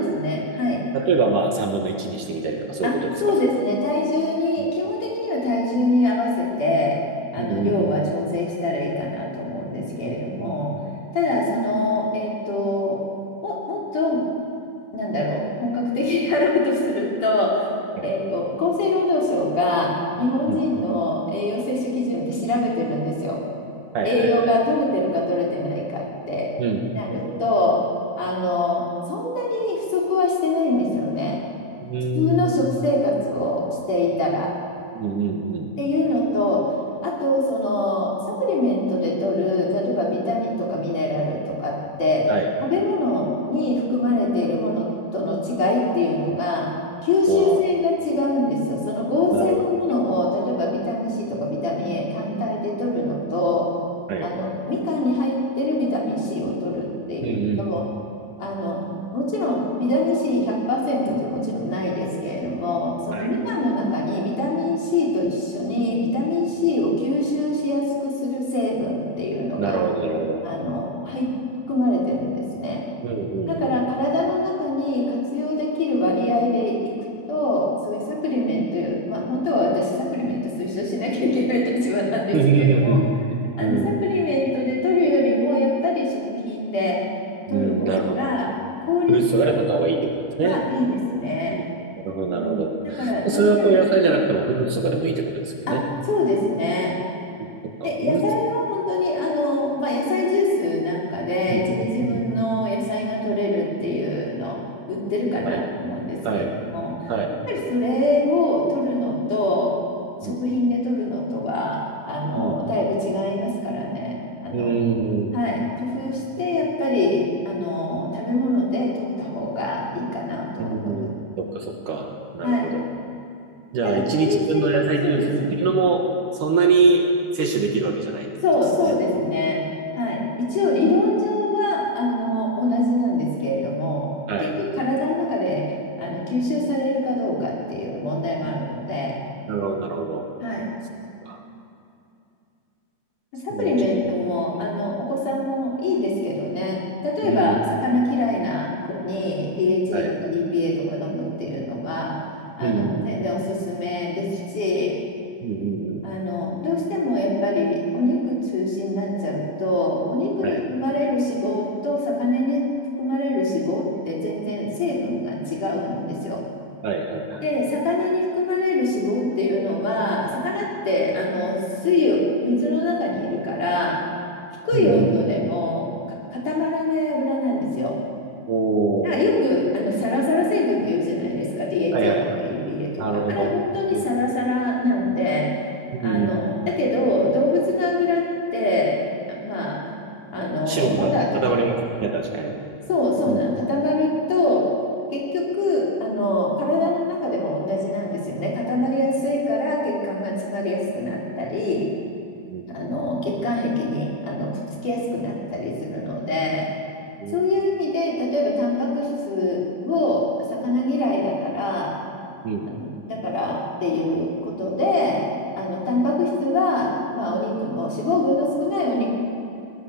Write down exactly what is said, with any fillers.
ですね。はい。例えば、まあ、さんぶんのいちにしてみたりとか、そういうあ、ことですか？そうですね。体重に、基本的には体重に合わせて、あの、量は調整したらいいかなと思うんですけれども、ただ、その、えっと、も、もっと、なんだろう、本格的にやろうとすると、はい。えっと、厚生労働省が日本うん。人の栄養摂取基準って調べてるんですよ。はいはいはい。栄養が取れてるか取れてないかってうん。なると、あの、そんなに不足はしてないんですよね。う普通の食ーん。生活をしていたら。うんうんうん。っていうのと、あと、その、サプリメントで取る、例えばビタミンとかミネラルとかって、はい。食べ物に含まれているものとの違いっていうのが、吸収性が違うんですよ。その合成のなるほど。ものを、例えばビタミン C とかビタミン A 単体で取るのと、はい。あの、みかんに入ってるビタミン C を取るってうんいうと、うんあの、もちろんビタミン シーひゃくパーセント じゃもちろんないですけれども、そのはい。みかんの中にビタミン C と一緒にビタミン C を吸収しやすくする成分っていうのが、なるほど、なるほど。あの、はい、含まれてるんですね。うんうんだからうん。体の中に活用できる割合でいくと、そういうサプリメント、まあ本当は私サプリメント推奨しなきゃいけない立場なんですけれども、あのサプリメントで取るよりもやっぱり食品でうん、取るなるほど。方が効フルーツとかで取った率方がいいってことですね。はいいですね。なるほど、なるほど。だからそれはこう野菜じゃなくてもフルーツとかでもいいってことですよあ、ね。そうですね。そっか、で、野フルーツ。菜は本当に、あの、まあ、野菜ジュースなんかで、一日分の野菜が取れるっていうの売ってるかはい。なと思うんですけれはい。ども、はい。やっぱりそれを取るのと、うん。食品で取るのとは、あの、うん。だいぶ違いますからね。あうの、ーん。はい、工夫して、やっぱり、あの、食べ物で取った方がいいかなうと思います。ん。そっか、そっか。なるはい。ほど。じゃあ、ただ、一日分の野菜ジュースっていうのも、そんなに摂取できるわけじゃないってことでそう、すね。そうですね。はい。一応理論上は、あの、同じなんですけれども、はい。結局体の中で、あの、吸収されるかどうかっていう問題もあるので、なるほど、なるほど。はい。そっか。サプリメンもうちょっと、トも、あの、お子さんもいいですけどね。例えば、うん。魚嫌いな子に ディーエイチエー とはい。か ディーピーエー とか飲むっていうのは、あの、うん。全然おすすめですし、うんうんあの、どうしてもやっぱりお肉中心になっちゃうと、お肉うん。はい。に含まれる脂肪と魚に含まれる脂肪って全然成分が違うんですよ。はい、はい、はい。で、魚に含まれる脂肪っていうのは、魚ってあの水を、水の中にいるから、低うんうん。い温度でもか固まらない油なんですよ。だからよおー。くあのサラサラ成分って言うじゃないですか、はい、はい、ディーエイチエー とか はい。ディーピーエー とか。あれなるほど。本当にサラサラなんで、うん。あの、だけど動物の油って、まあ、あの、ま白くなってだ固まりますもんね、確かに。そうそうな、うん。固まると、結局、あの、体の中でも同じなんですよね。固まりやすいから血管が詰まりやすくなったり、あの、血管壁にあのくっつきやすくなったりするので、そういう意味で、例えばタンパク質を魚嫌いだから、うん。だからっていうことで、あの、タンパク質は、まあ、お肉も脂肪分の少ないお肉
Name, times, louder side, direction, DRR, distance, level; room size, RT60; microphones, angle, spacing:
voice 1, 0.0-0.8 2.8-7.0 7.3-10.7 11.1-13.0 13.4-14.2 14.9-17.7 18.0-23.4 24.0-26.5 27.0-27.8 28.2-31.4 32.2-34.5 35.8-36.6 37.0-42.3 42.6-46.7 47.0-53.7 54.2-57.8 58.4-58.8 59.1-69.8 70.4-71.3 71.7-72.8 73.5-76.9 77.3-83.0 83.6-87.0 87.5-88.5 88.8-89.8 90.4-91.6 92.3-92.5 92.8-94.1 95.7-96.9 97.8-104.6 104.9-106.9 107.3-109.7 110.2-111.8 112.1-114.2 114.4-114.7 115.3-121.1 122.4-122.7 123.8-125.5 128.4-129.6 130.0-134.1 134.4-135.7 136.0-139.2 140.4-140.7 143.4-152.1 152.6-154.9 156.0-162.6 163.0-166.4 167.4-174.0 174.7-175.9 176.3-178.0 179.0-185.5 186.0-188.2 188.5-189.0 189.3-189.8 190.3-191.6 192.9-194.7 195.1-201.9 202.7-204.5 204.8-206.7 207.3-211.9 212.7-215.2 215.6-216.9 217.1-219.1, left 2 dB, 55° left, -3 dB, 5.5 m, -23 dB
voice 2, 0.9-3.4 4.6-4.7 7.4-7.9 10.0-10.5 18.0-18.1 20.5-20.6 23.9-24.5 26.6-27.1 31.8-32.7 34.9-35.7 42.3-42.5 47.3-47.6 49.3-49.6 54.1-54.3 57.2-57.6 63.1-63.4 66.6-66.7 69.6-70.4 73.0-73.8 82.3-83.1 83.6-84.0 87.5-88.3 89.1-90.6 91.5-91.7 92.0-95.8 97.6-98.2 101.5-101.6 102.0-102.2 105.5-105.6 106.2-106.6 107.1-107.4 110.2-110.4 112.3-112.6 114.5-115.4 116.4-116.5 120.6-121.1 121.4-122.8 123.7-126.1 126.3-127.1 127.3-128.3 128.8-128.9 134.3-134.6 138.4-138.5 139.5-140.2 141.2-141.4 143.5-144.0 147.2-147.6 149.9-150.1 152.6-153.1 155.4-156.0 160.4-160.6 166.8-167.5 174.7-175.1 178.5-179.1 181.9-182.3 183.0-183.6 183.9-184.1 185.9-186.5 190.7-192.6 193.3-193.4 202.5-202.9 207.2-207.4 212.4-212.7, right 4 dB, 60° right, 2 dB, 3.0 m, -23 dB
22.0 x 19.5 x 7.2 m, 2.6 s
omnidirectional pair, 4.4 m